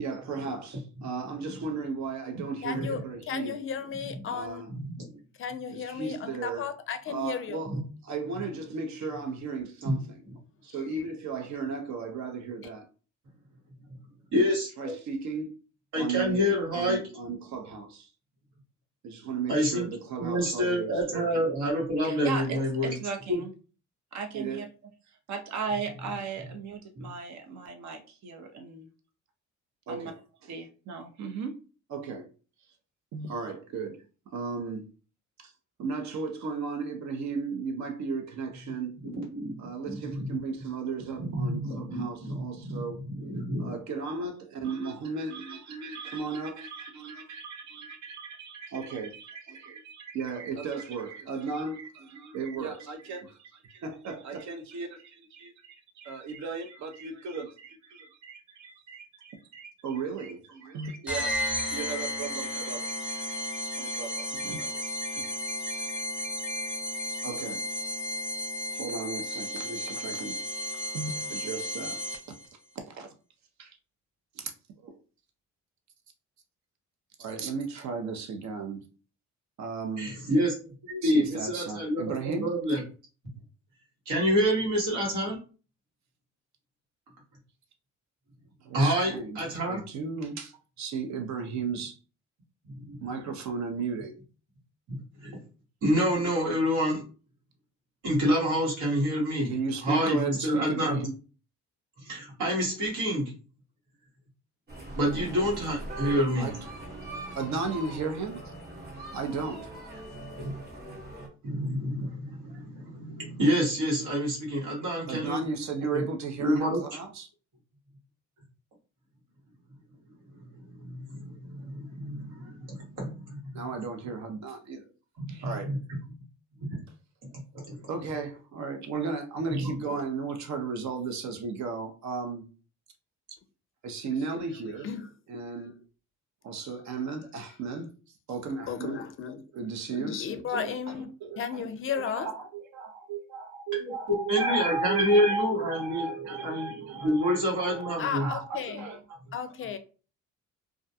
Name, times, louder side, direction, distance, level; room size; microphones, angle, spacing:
voice 1, 0.0-3.6 4.3-4.7 5.7-6.7 7.1-10.2 10.6-12.9 14.8-15.6 16.0-18.1 19.0-21.5 22.0-23.5 24.1-24.7 25.3-28.9 29.9-31.5 31.9-32.3 33.1-34.0 34.3-34.9 35.4-35.5 35.8-39.0 39.6-43.0 43.6-67.6 68.7-70.4 70.9-72.2 72.9-73.1 73.6-73.7 74.3-74.5 74.8-75.0 77.2-78.8 79.6-80.2 81.0-82.5 88.6-92.0 93.0-94.1 99.5-101.1 105.1-105.4 106.4-106.6 107.3-108.4 109.1-109.7 115.1-117.3 123.5-124.8 125.3-125.7 127.9-132.4 133.8-134.9 135.3-135.7 136.4-137.9 138.3-139.0 139.5-140.2 140.5-141.6 142.0-149.2, right 4 dB, 65° right, 0.7 m, -35 dB
voice 2, 2.6-4.7 5.4-7.6 10.8-11.0 134.8-135.1 135.5-135.7 136.6-137.1 137.7-137.8 138.6-139.4 139.7-141.1 141.4-142.3 148.0-148.9 149.3-149.8, left 7 dB, 45° left, 0.4 m, -34 dB
voice 3, 4.7-5.0 7.6-7.8 9.8-9.9 14.3-15.0 15.9-17.0 19.5-19.9 20.2-22.9 23.3-23.4 39.1-40.3 41.2-43.7 80.0-80.5 80.9-82.8 84.1-85.4 88.7-89.8 92.7-93.0 94.9-95.4 95.8-97.0 98.0-99.5 99.8-101.0 102.0-103.3 104.9-106.5 110.4-110.5 111.4-115.4 115.9-116.0 116.4-116.8 120.8-123.6 125.2-125.3 125.6-125.8 127.5-127.7 129.5-129.7 143.7-146.1 146.4-148.3, equal, 90° right, 1.3 m, -28 dB
sound 1, 61.1-72.4, left 1 dB, 5° right, 0.6 m, -33 dB
sound 2, 104.7-111.3, right 1 dB, 30° right, 0.9 m, -41 dB
2.4 x 2.2 x 2.6 m
cardioid pair, 90°, 30 cm